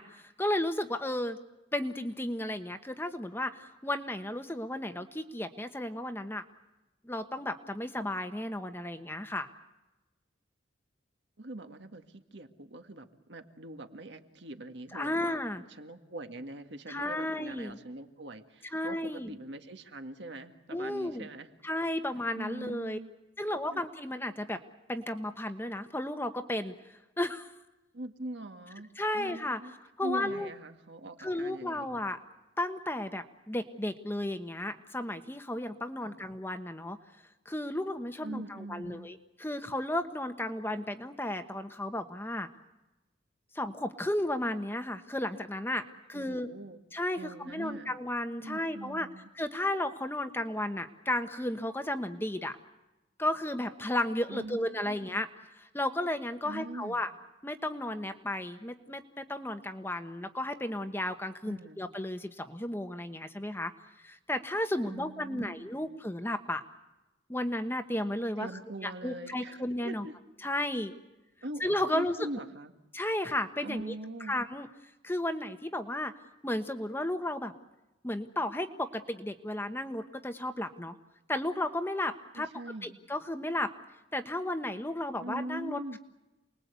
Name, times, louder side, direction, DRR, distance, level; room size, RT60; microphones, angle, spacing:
voice 1, 0.0-1.4 1.7-6.4 7.0-9.5 14.9-15.6 16.9-17.8 18.7-19.4 20.7-21.3 21.6-23.0 23.4-24.6 24.9-27.6 29.0-29.6 30.0-30.5 31.2-32.2 32.6-37.0 37.4-42.5 43.5-46.5 46.9-49.1 49.3-52.6 53.2-55.3 55.6-57.1 57.4-63.7 64.0-66.6 67.3-68.5 68.8-70.1 70.4-70.9 71.6-72.3 72.9-74.0 74.3-74.7 75.0-76.1 76.4-77.5 78.0-81.0 81.3-82.5 82.8-83.7 84.1-86.0, left 1 dB, 10° left, 8 dB, 1.1 m, -33 dB
voice 2, 11.4-15.4 15.7-21.5 22.3-23.1 23.4-23.8 27.9-29.8 30.0-31.9 36.0-36.2 38.2-39.1 46.1-46.8 47.1-47.9 48.4-49.3 54.3-55.0 56.5-57.1 61.4-61.8 64.8-65.8 68.4-70.1 71.4-71.6 71.9-72.7 73.6-74.4 82.4-83.0 85.2-86.0, right 1 dB, 60° right, 7 dB, 1.9 m, -43 dB
28.5 x 21.0 x 8.3 m, 1.0 s
head